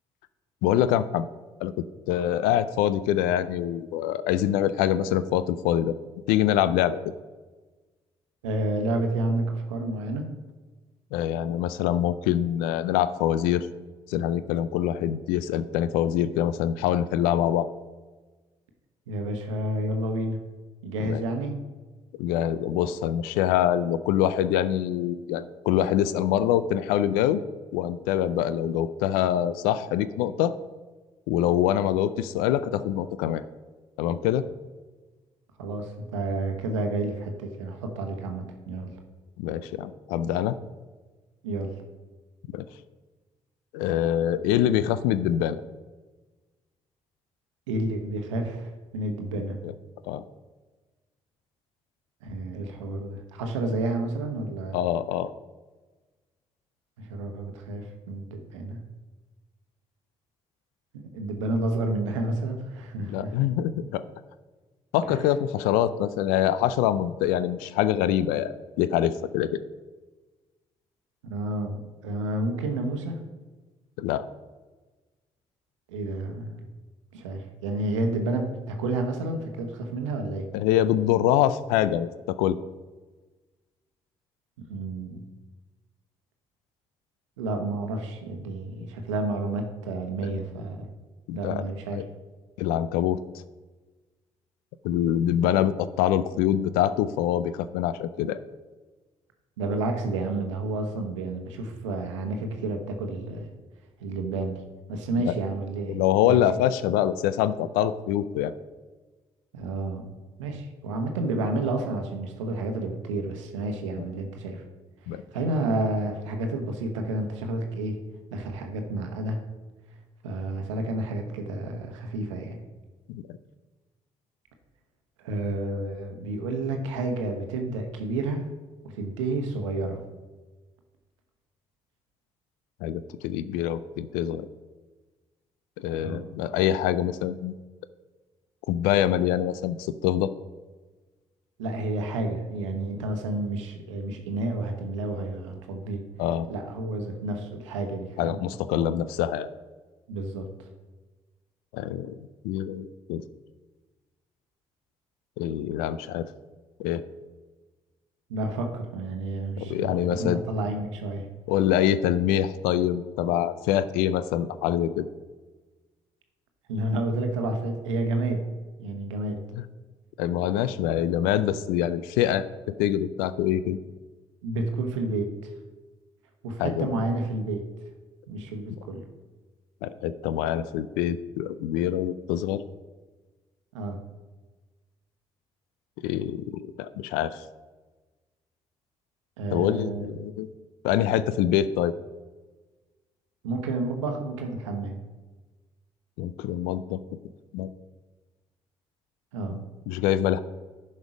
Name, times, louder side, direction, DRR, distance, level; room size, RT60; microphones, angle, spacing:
voice 1, 0.6-1.3 1.6-6.0 6.3-7.0 11.1-13.7 14.1-17.7 21.0-21.2 22.2-27.4 27.7-30.5 31.3-33.4 34.0-34.4 39.4-40.6 42.5-42.6 43.7-45.6 49.3-49.7 50.1-50.2 54.7-55.3 63.0-64.0 64.9-69.6 74.0-74.3 80.5-82.6 90.2-90.4 91.3-91.6 91.9-92.0 92.6-93.2 94.8-98.4 105.2-105.3 105.9-108.5 114.0-114.1 115.1-115.2 123.1-123.4 132.8-134.5 135.8-137.6 138.7-140.3 146.2-146.5 148.2-149.5 151.7-152.2 152.4-153.2 155.4-156.3 156.8-157.0 159.6-160.4 161.5-165.1 169.5-169.6 170.2-173.8 176.6-176.9 179.8-182.6 186.0-187.4 189.5-190.5 190.8-192.0 196.2-197.0 197.5-197.7 199.5-200.4, left 11 dB, 75° left, 15 dB, 0.4 m, -25 dB
voice 2, 8.4-10.3 19.1-20.4 20.8-21.6 35.6-38.9 41.4-41.7 47.7-49.6 52.2-54.8 57.0-58.8 60.9-63.4 65.1-65.2 71.2-73.2 75.9-76.7 77.1-80.5 84.6-85.2 87.4-90.9 91.3-92.0 99.6-103.5 104.0-104.6 104.9-106.6 109.5-110.1 110.4-114.6 115.1-118.0 118.3-119.4 120.2-122.6 125.2-128.5 128.8-130.0 136.0-136.3 141.6-146.0 146.5-148.4 150.1-150.5 158.3-161.3 166.7-168.4 168.8-169.4 174.4-175.5 176.4-177.7 178.3-179.0 183.7-184.0 189.4-190.1 193.4-195.0 199.3-199.6, right 2 dB, 85° right, 4 dB, 1.0 m, -30 dB
10.5 x 5.4 x 4.9 m, 1.3 s
hypercardioid pair, 45°, 15 cm